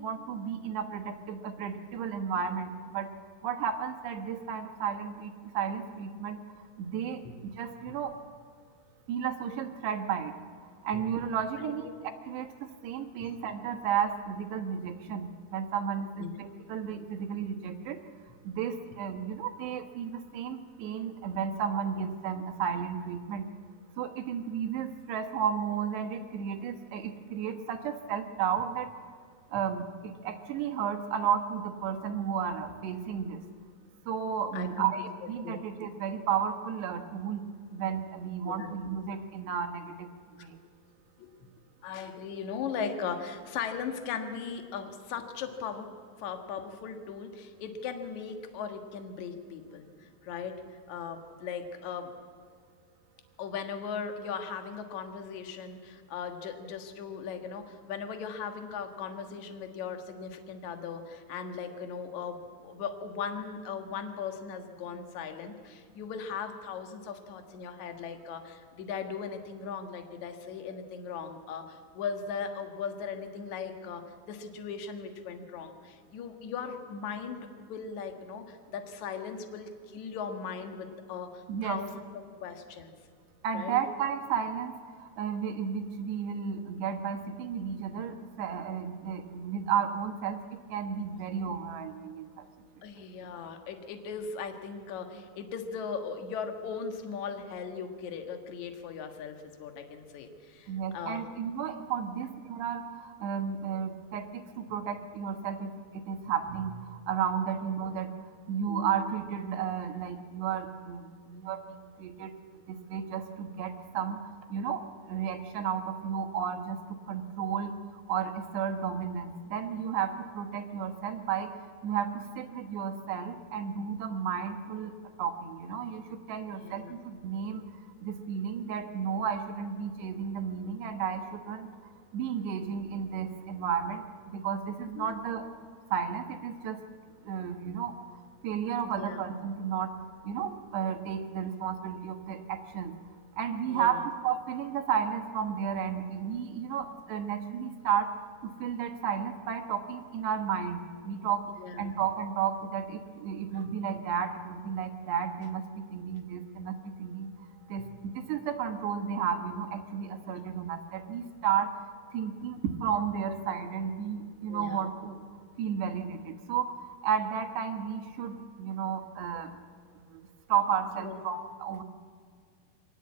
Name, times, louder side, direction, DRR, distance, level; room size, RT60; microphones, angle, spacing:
voice 1, 0.0-3.1 3.4-6.4 6.8-7.2 7.6-8.1 9.1-10.3 10.8-18.0 18.4-23.4 24.0-29.1 29.5-29.8 30.2-33.4 34.1-37.4 37.7-40.1 40.4-40.6 81.5-81.8 83.4-84.7 85.0-90.4 90.7-92.3 100.7-106.7 107.1-108.1 108.5-111.0 111.3-112.3 112.7-114.2 114.5-114.8 115.1-116.8 117.1-117.7 118.1-121.5 121.8-124.9 125.2-127.6 128.0-131.7 132.1-135.5 135.9-136.8 137.3-137.9 138.4-139.9 140.2-142.9 143.4-148.1 148.4-150.8 151.0-151.4 151.8-157.3 157.7-157.8 158.2-161.8 162.1-165.2 165.6-166.8 167.0-169.5 170.5-171.8, right 8 dB, 75° right, 6 dB, 3.4 m, -33 dB
voice 2, 11.6-11.9 13.2-13.3 16.2-16.4 33.4-33.5 34.5-34.9 35.4-35.6 38.4-38.7 40.4-40.5 41.2-41.5 41.8-52.1 53.4-82.0 82.4-82.9 83.5-83.8 92.8-101.3 102.1-102.2 126.5-126.9 135.0-135.1 138.9-139.2 143.7-144.0 151.6-151.8 153.7-153.8 157.8-157.9 164.5-164.8 170.9-171.2, left 6 dB, 55° left, 6 dB, 2.2 m, -38 dB
23.5 x 18.5 x 8.5 m, 2.1 s
omnidirectional pair, 5.2 m